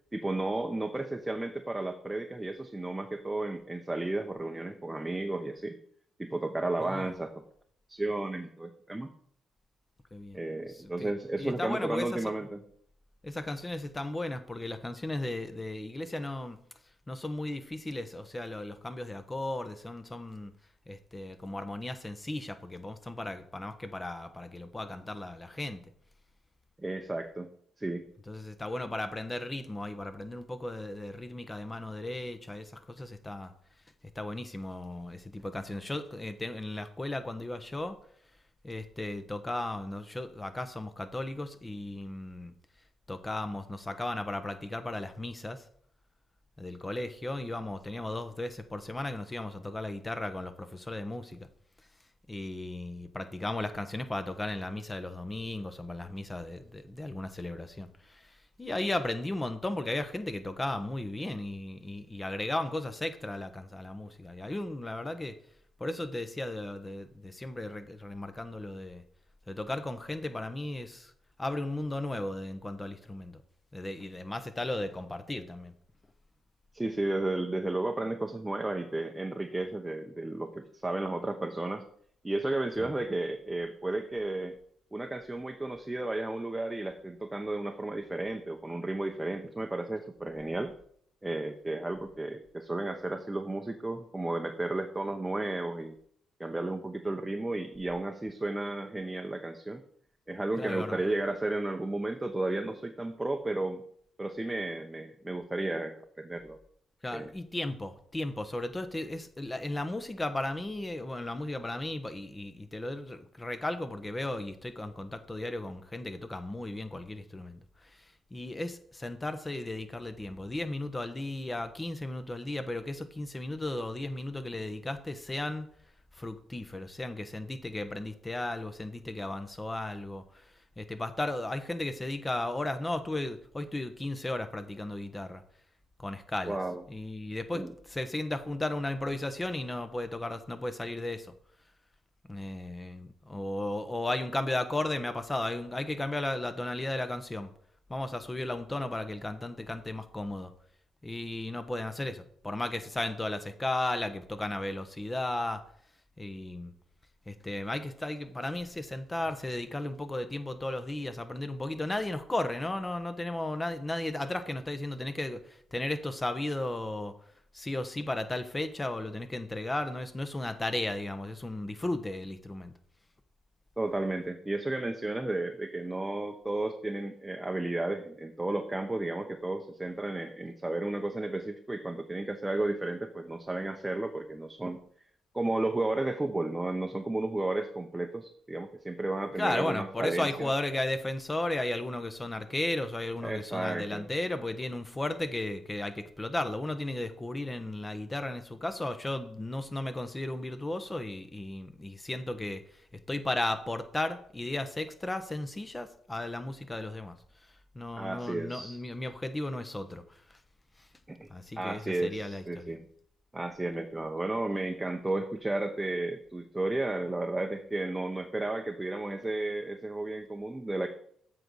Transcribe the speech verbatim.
Tipo, no, no presencialmente para las prédicas y eso, sino más que todo en, en salidas o reuniones con amigos y así. Tipo, tocar Wow, alabanzas, tocar canciones y todo este tema. qué bien. Eh, Es que- entonces, eso y es lo está que ando bueno porque tocando esas, últimamente. esas canciones están buenas porque las canciones de, de iglesia no, no son muy difíciles, o sea, lo- los cambios de acordes son, son este, como armonías sencillas porque son para, para más que para, para que lo pueda cantar la, la gente. Exacto, sí. Entonces está bueno para aprender ritmo ahí, para aprender un poco de, de rítmica de mano derecha, esas cosas está, está buenísimo ese tipo de canciones. Yo eh, te- en la escuela cuando iba yo, este, tocaba, no, yo, acá somos católicos y mm, tocábamos, nos sacaban a- para practicar para las misas del colegio, íbamos, teníamos dos veces por semana que nos íbamos a tocar la guitarra con los profesores de música y practicábamos las canciones para tocar en la misa de los domingos o para las misas de, de- de alguna celebración. Y ahí aprendí un montón porque había gente que tocaba muy bien y, y- y agregaban cosas extra a la, can- a la música. Y hay un, la verdad que, por eso te decía de, de- de siempre re- remarcando lo de, de tocar con gente, para mí es abre un mundo nuevo de- en cuanto al instrumento. De- de- y además está lo de compartir también. Sí, sí, desde, el- desde luego aprendes cosas nuevas y te enriqueces de, de lo que saben las otras personas. Y eso que mencionas de que eh, puede que una canción muy conocida vayas a un lugar y la estén tocando de una forma diferente o con un ritmo diferente. Eso me parece súper genial, eh, que es algo que, que suelen hacer así los músicos, como de meterles tonos nuevos y cambiarles un poquito el ritmo y, y aún así suena genial la canción. Es algo que me Claro, gustaría verdad. llegar a hacer en algún momento. Todavía no soy tan pro, pero, pero sí me, me, me gustaría aprenderlo. Claro, Eh, y tiempo, tiempo, sobre todo este, es, la- en la música para mí, eh, bueno, la música para mí, y, y- y te lo recalco porque veo y estoy en contacto diario con gente que toca muy bien cualquier instrumento. Y es sentarse y dedicarle tiempo, diez minutos al día, quince minutos al día, pero que esos quince minutos o diez minutos que le dedicaste sean fructíferos, sean que sentiste que aprendiste algo, sentiste que avanzó algo. Este, para estar, hay gente que se dedica horas, no, estuve, hoy estuve quince horas practicando guitarra con escalas. wow. Y después se sienta a juntar una improvisación y no puede tocar, no puede salir de eso. Eh, o, o hay un cambio de acorde, me ha pasado, hay, un- hay que cambiar la, la tonalidad de la canción. Vamos a subirla un tono para que el cantante cante más cómodo. Y no pueden hacer eso. Por más que se saben todas las escalas, que tocan a velocidad. Y este, hay que estar, hay que- para mí es sentarse, dedicarle un poco de tiempo todos los días, aprender un poquito. Nadie nos corre, ¿no? No, no tenemos nadie, nadie atrás que nos está diciendo tenés que tener esto sabido sí o sí para tal fecha o lo tenés que entregar. No es, no es una tarea, digamos, es un disfrute el instrumento. Totalmente. Y eso que mencionas de, de que no todos tienen eh, habilidades en, en todos los campos, digamos que todos se centran en, en saber una cosa en específico y cuando tienen que hacer algo diferente, pues no saben hacerlo porque no son como los jugadores de fútbol, no, no son como unos jugadores completos, digamos que siempre van a tener Claro, bueno, algunas por eso hay falencias. jugadores que hay defensores, hay algunos que son arqueros, hay algunos que son Exacto. delanteros, porque tienen un fuerte que, que hay que explotarlo. Uno tiene que descubrir en la guitarra, en su caso, yo no, no me considero un virtuoso y, y- y siento que estoy para aportar ideas extras sencillas a la música de los demás. No, no, Así no, es. mi, mi objetivo no es otro. Así que Así esa sería la es, sí, historia. sí. Así es, mi estimado. Bueno, me encantó escucharte tu historia. La verdad es que no, no esperaba que tuviéramos ese, ese hobby en común de la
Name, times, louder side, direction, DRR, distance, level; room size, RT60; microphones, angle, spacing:
voice 1, 0.1-5.7 6.2-7.4 7.9-9.1 10.3-12.6 26.8-27.5 27.8-28.0 76.7-81.8 82.2-84.5 84.9-90.7 91.2-96.0 96.4-99.8 100.3-103.8 104.2-106.6 107.1-107.3 136.5-136.8 137.5-137.7 173.8-184.8 185.3-190.5 193.2-194.0 208.0-208.8 211.1-211.3 211.6-212.8 213.3-220.9, right 2 dB, 15° right, 4 dB, 0.8 m, -33 dB
voice 2, 6.8-7.1 10.1-10.4 10.7-11.1 11.4-12.2 13.2-16.6 17.1-20.5 20.9-25.8 28.3-33.5 34.1-38.0 38.6-42.5 43.1-45.6 46.6-51.5 52.3-65.3 65.8-69.0 69.5-71.1 71.4-73.4 73.7-75.7 82.8-82.9 100.6-101.0 107.0-125.7 126.1-130.5 130.8-135.4 136.0-136.6 136.9-137.6 137.9-141.3 142.3-147.5 147.9-150.5 151.0-155.6 156.2-156.7 157.3-167.1 167.5-172.7 189.3-202.6 203.1-207.2 207.7-210.4 210.8-210.9 211.3-212.7, left 2 dB, 25° left, 10 dB, 1.0 m, -35 dB
7.8 x 3.9 x 6.3 m, 0.63 s
hypercardioid pair, 45°, 0 cm